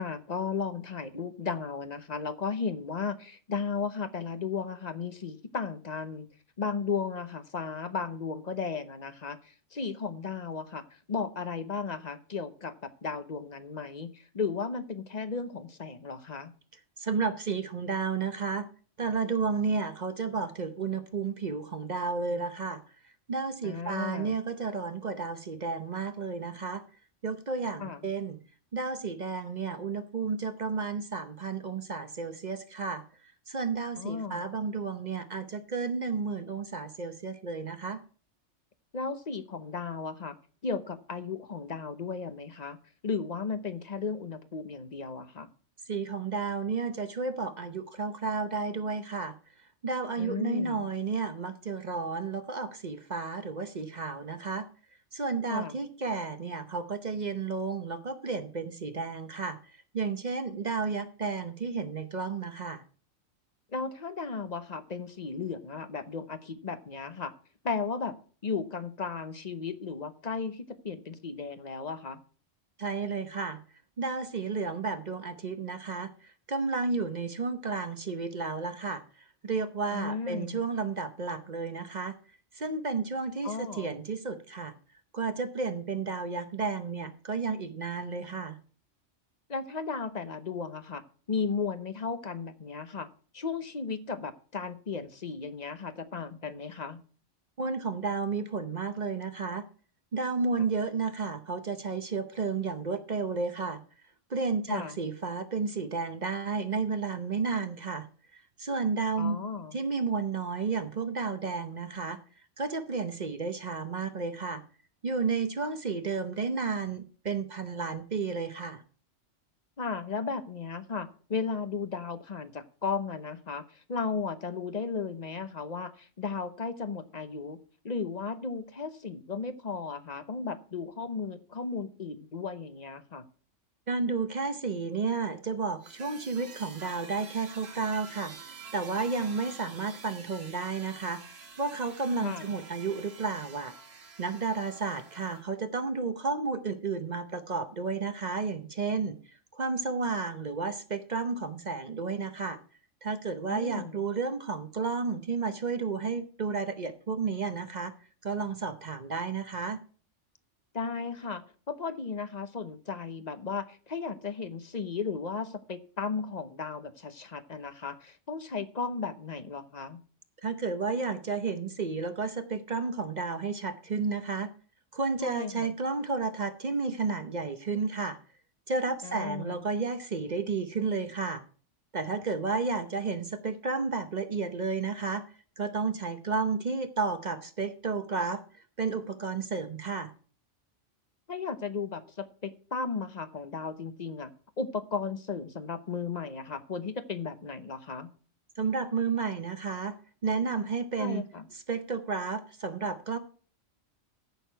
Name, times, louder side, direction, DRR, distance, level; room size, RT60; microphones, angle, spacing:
voice 1, 0.0-6.3 6.6-16.5 23.6-24.3 27.8-28.1 34.0-34.5 38.9-40.3 40.6-42.8 43.0-45.5 50.2-50.9 55.5-55.8 63.7-67.3 67.6-68.1 68.4-72.2 79.9-80.6 83.4-84.0 89.5-91.0 91.3-93.1 93.3-97.0 104.7-105.0 109.2-109.8 119.8-127.6 127.8-133.2 142.2-142.5 153.5-154.0 160.7-170.0 175.2-175.7 179.0-179.7 191.3-194.3 194.6-198.1 201.0-201.5, left 5 dB, 40° left, 11 dB, 0.8 m, -35 dB
voice 2, 17.0-18.7 19.0-22.8 23.3-26.8 27.2-28.4 28.7-33.0 33.5-38.0 45.9-49.3 49.8-54.7 55.1-59.6 59.9-62.8 72.8-73.6 74.0-79.0 79.4-82.1 82.5-84.7 85.1-88.6 97.6-99.6 100.1-103.8 104.3-108.1 108.3-109.4 109.7-112.2 112.6-114.6 115.0-118.8 133.9-141.2 141.6-143.7 144.2-152.6 153.0-157.9 158.2-159.8 170.4-174.5 174.9-178.2 178.7-181.4 181.9-185.2 185.6-188.4 188.8-190.1 198.6-200.0 200.2-201.2 201.7-203.2, right 4 dB, 40° right, 9 dB, 0.8 m, -32 dB
sound 1, 135.8-145.4, right 5 dB, 60° right, 1.4 m, -48 dB
15.0 x 6.5 x 4.5 m, 0.41 s
omnidirectional pair, 1.3 m